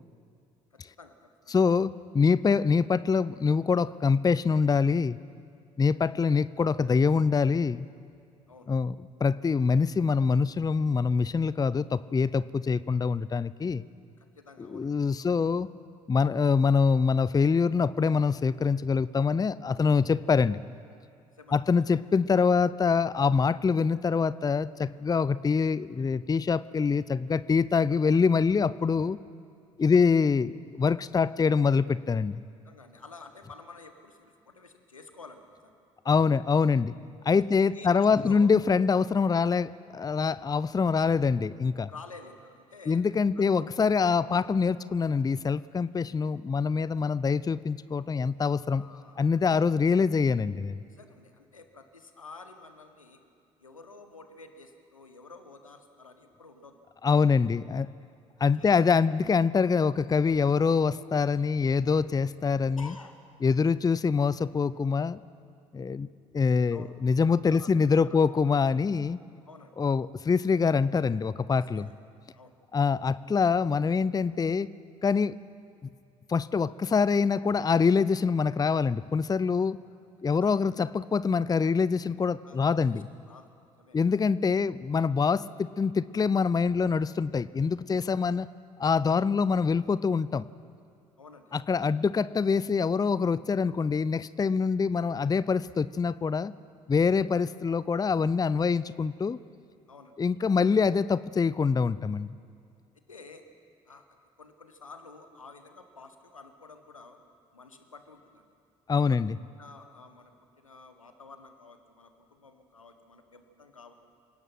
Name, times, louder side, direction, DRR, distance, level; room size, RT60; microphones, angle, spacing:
voice 1, 0.7-1.6 8.5-8.7 14.2-14.9 15.2-15.3 21.3-21.8 29.9-30.1 32.6-35.7 37.5-38.5 40.4-40.6 41.9-43.0 43.4-43.6 48.5-49.2 50.8-53.2 53.6-56.8 58.5-58.7 62.8-63.2 66.7-66.9 67.5-67.7 68.0-68.2 69.4-69.7 71.5-71.9 72.3-72.6 80.4-80.6 82.4-83.5 83.8-84.0 91.2-91.7 99.9-100.2 103.1-103.4 103.9-104.0 104.4-107.2 107.5-108.5 108.9-109.2 109.6-113.9, left 4 dB, 90° left, 7 dB, 1.3 m, -50 dB
voice 2, 1.5-5.2 5.8-7.9 8.7-8.9 9.2-13.9 14.7-15.7 16.1-20.6 21.5-29.2 29.8-32.4 36.1-36.9 37.3-41.9 42.9-48.8 49.2-50.8 57.0-57.9 58.4-62.9 63.4-65.2 65.7-66.1 66.3-69.2 69.8-71.9 72.7-74.7 75.0-75.3 76.3-79.8 80.2-83.1 83.9-88.5 88.8-90.5 91.5-96.5 96.9-99.4 100.2-102.4 108.9-109.4, left 5 dB, 25° left, 18 dB, 0.6 m, -25 dB
27.0 x 17.5 x 5.9 m, 2.4 s
figure-of-eight pair, 45°, 17 cm